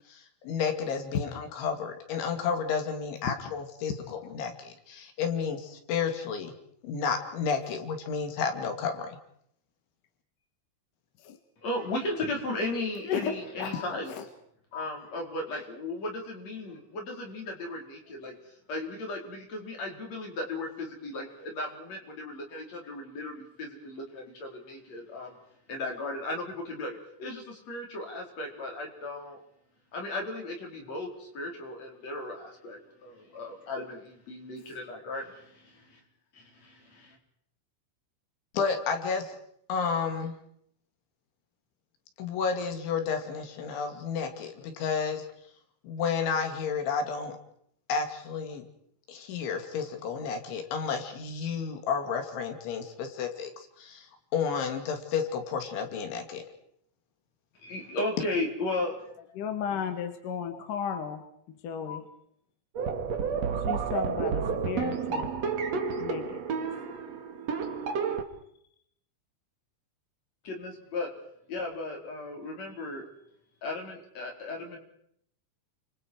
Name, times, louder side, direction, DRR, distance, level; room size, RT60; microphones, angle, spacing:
voice 1, 0.1-6.5 6.8-9.2 38.5-39.4 39.7-40.3 42.2-45.3 45.8-47.4 47.9-48.7 49.1-53.5 53.8-54.1 54.3-56.4, left 6 dB, 85° left, 5 dB, 5.0 m, -31 dB
voice 2, 11.6-14.1 14.7-18.3 18.7-25.4 25.7-29.4 29.9-36.0 36.3-37.2 57.6-59.1 59.7-59.8 70.4-71.1 71.5-73.0 73.6-74.8, left 2 dB, 35° left, 1 dB, 5.6 m, -36 dB
voice 3, 13.0-13.3 13.6-14.2 14.7-14.8 59.4-61.2 61.6-62.0 63.7-65.3 66.0-66.6, left 7 dB, 55° left, 6 dB, 2.8 m, -34 dB
sound 1, 62.8-68.2, right 6 dB, 50° right, 2.4 m, -30 dB
29.5 x 27.5 x 4.8 m, 0.69 s
omnidirectional pair, 5.2 m